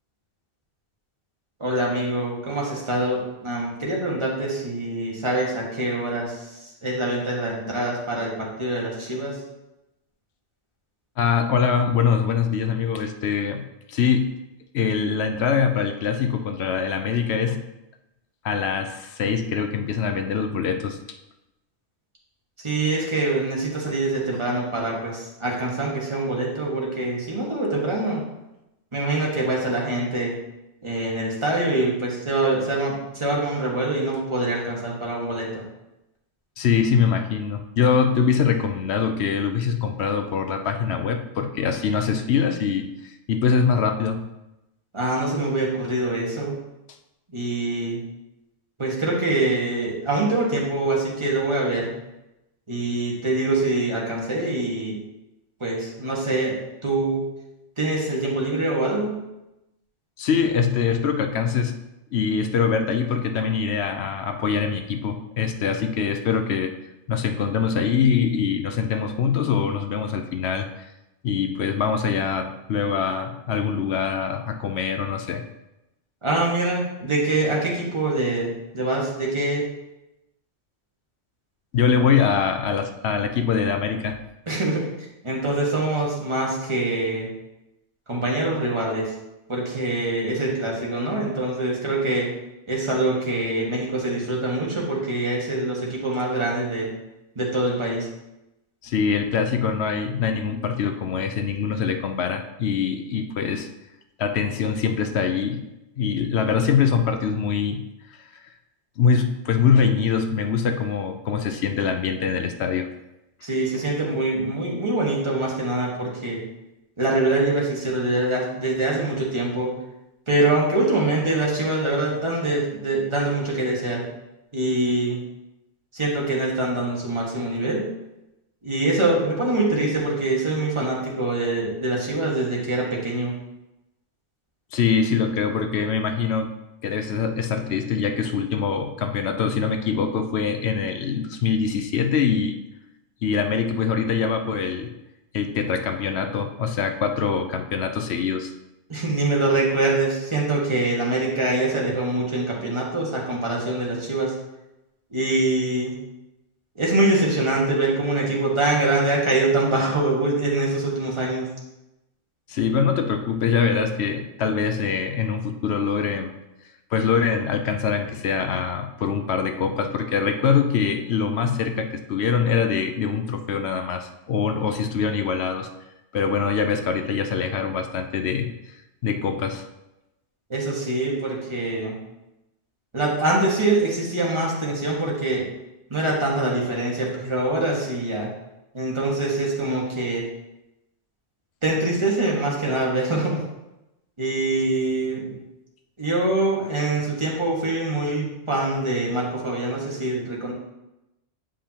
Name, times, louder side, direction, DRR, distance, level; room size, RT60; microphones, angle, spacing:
voice 1, 1.6-8.3 8.6-9.4 22.6-28.2 28.9-30.3 30.8-35.6 44.9-46.6 47.3-48.0 48.8-51.9 52.7-55.0 55.6-57.2 57.8-59.1 76.2-79.7 84.5-84.9 85.2-87.3 88.1-89.1 89.5-92.3 92.7-96.9 97.3-98.1 113.4-116.4 117.0-119.7 120.3-124.0 124.5-125.2 125.9-127.8 128.6-133.3 148.9-154.3 155.1-155.9 156.7-161.4 180.5-181.9 182.9-185.5 185.9-188.3 188.7-190.2 191.6-193.4 194.2-195.4 196.0-200.5, right 2 dB, 25° right, -3 dB, 1.5 m, -24 dB
voice 2, 11.2-14.4 14.7-17.6 18.4-21.0 36.6-44.3 60.2-61.8 62.1-66.7 67.1-70.9 71.2-75.4 81.7-84.2 98.8-103.7 104.2-105.6 106.0-107.9 109.0-112.9 113.8-113.9 134.7-136.5 136.8-142.6 143.2-144.9 145.3-148.5 162.5-166.3 166.9-175.7 176.1-178.8 179.0-179.6, left 6 dB, 70° left, 6 dB, 0.8 m, -23 dB
7.6 x 5.1 x 2.9 m, 0.93 s
omnidirectional pair, 1.2 m